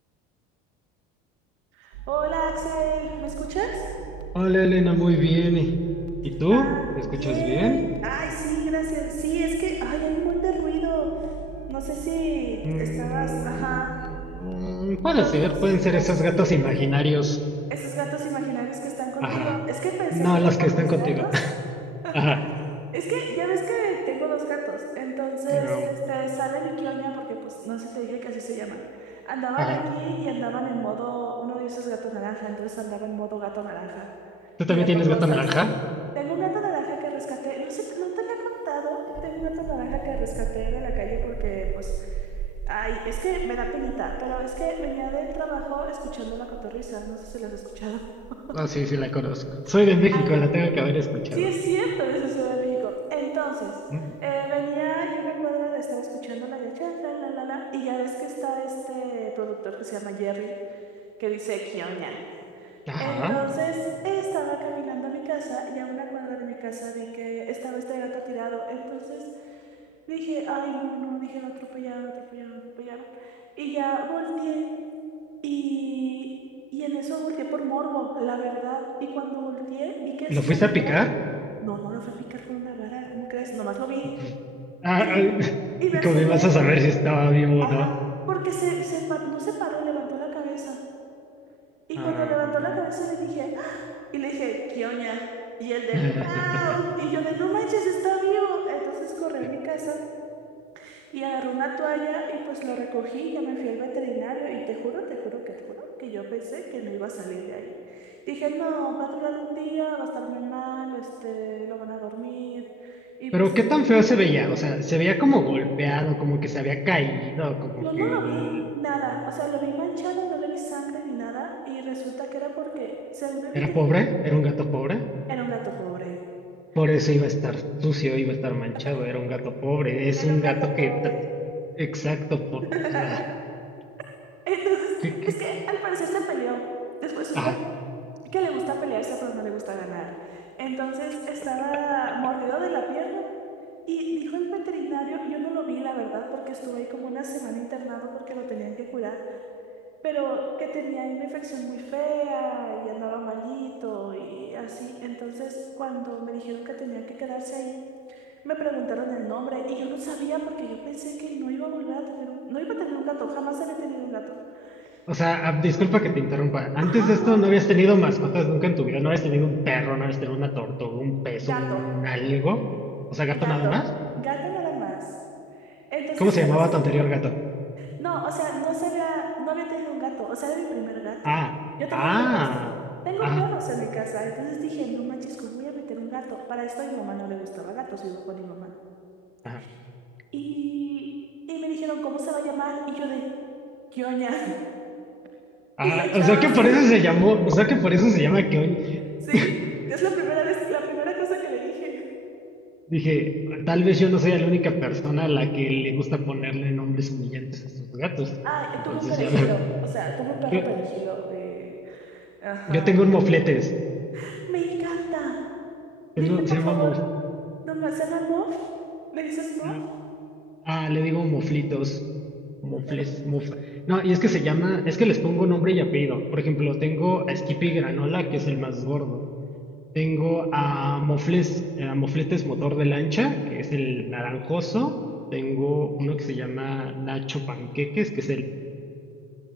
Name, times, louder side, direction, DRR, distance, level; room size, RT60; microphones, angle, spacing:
voice 1, 1.7-3.9 6.5-11.3 11.7-14.0 15.1-15.3 15.9-16.0 16.3-16.5 16.8-16.9 17.7-21.3 22.0-22.2 22.9-34.1 34.7-35.5 36.1-42.3 42.7-48.0 48.5-48.6 50.1-50.3 51.3-60.8 61.2-62.2 62.6-69.7 70.1-74.6 75.4-76.3 76.7-81.0 81.6-84.1 85.0-85.2 85.8-86.5 87.6-87.9 88.3-90.8 91.9-93.8 94.1-95.3 95.6-100.0 100.8-113.5 117.8-118.5 118.7-123.8 125.3-126.2 130.2-131.2 132.7-133.2 134.5-136.6 137.0-137.6 138.3-143.3 143.9-149.4 150.0-157.8 158.1-165.0 166.8-167.4 171.5-171.8 173.3-173.8 174.2-175.2 175.6-176.4 177.8-181.4 181.8-182.5 183.0-188.7 189.5-189.7 190.3-191.1 191.5-193.3 193.9-194.5 195.8-196.8 199.2-199.5 199.9-202.0 208.4-213.0 214.1-215.4 216.2-217.0 217.7-218.6 219.1-219.7 222.9-223.1, right 6 dB, 60° right, 3 dB, 2.6 m, -29 dB
sound 1, 1.9-16.2, right 8 dB, 90° right, 2.6 m, -38 dB
voice 2, 4.3-5.7 6.2-6.7 7.1-7.8 12.6-13.9 14.3-17.4 19.2-19.6 20.1-21.5 22.1-22.4 25.5-25.9 29.6-29.8 34.6-35.7 48.5-51.5 53.9-54.1 62.9-63.4 80.3-81.1 84.2-84.3 84.8-85.5 86.0-87.9 92.0-92.3 95.9-96.3 113.3-118.6 123.5-125.0 126.8-130.9 131.8-132.6 132.9-133.2 135.0-135.3 137.3-137.6 165.1-172.6 173.1-173.8 176.2-177.3 181.2-181.5 181.9-182.7 183.2-183.4 189.4-189.6 195.8-199.0 199.3-199.5 202.9-208.3 208.9-209.5 210.5-210.6 212.7-213.7 216.2-217.0 219.6-219.8 220.7-222.0 222.6-223.5 223.9-229.2 229.9-234.9 235.3-238.4, equal, ahead, 6 dB, 2.1 m, -22 dB
sound 2, 39.1-52.5, right 8 dB, 35° right, 0.8 m, -33 dB
23.5 x 20.5 x 9.7 m, 2.8 s
supercardioid pair, 135°, 21 cm